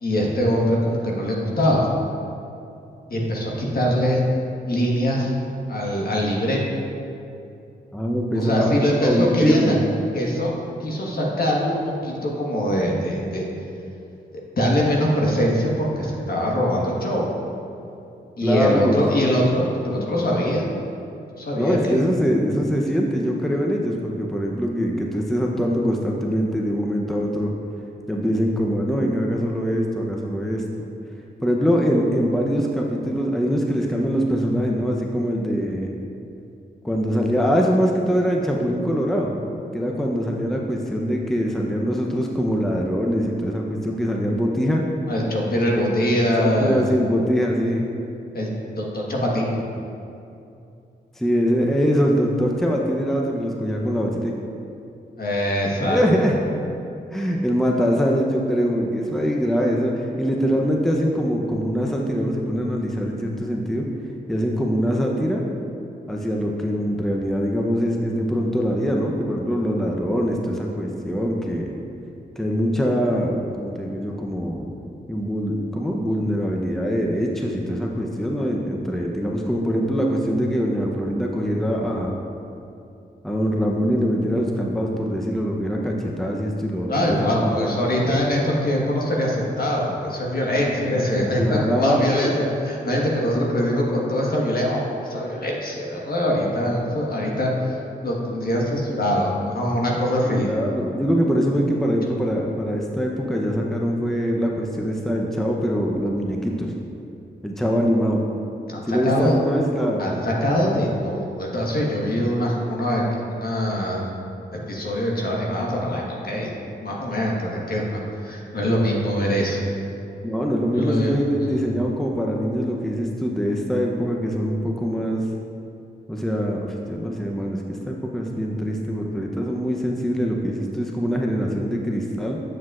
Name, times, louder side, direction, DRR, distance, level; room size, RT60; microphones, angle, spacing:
voice 1, 0.0-1.9 3.1-4.2 4.7-5.3 5.7-6.6 8.3-9.7 10.1-10.5 10.8-13.4 14.6-17.3 18.4-20.7 21.4-22.0 45.1-46.8 48.3-48.5 48.8-49.6 55.2-56.0 86.9-100.5 108.7-109.4 110.0-113.0 113.4-114.1 114.7-116.5 116.8-119.6 120.7-121.6, equal, 55° left, -3 dB, 1.4 m, -23 dB
voice 2, 7.9-9.8 18.4-19.5 21.6-27.5 28.1-30.6 31.4-35.9 36.8-39.3 39.7-44.8 45.7-47.8 51.2-54.3 55.8-56.6 57.1-63.8 64.3-65.5 66.1-71.7 72.4-74.7 75.1-82.1 83.2-87.7 91.4-92.5 100.2-106.7 107.4-108.2 108.8-110.0 120.2-125.2 126.1-127.6 127.9-132.4, equal, ahead, -1 dB, 0.7 m, -23 dB
7.7 x 7.2 x 2.5 m, 2.7 s
cardioid pair, 50°, 19 cm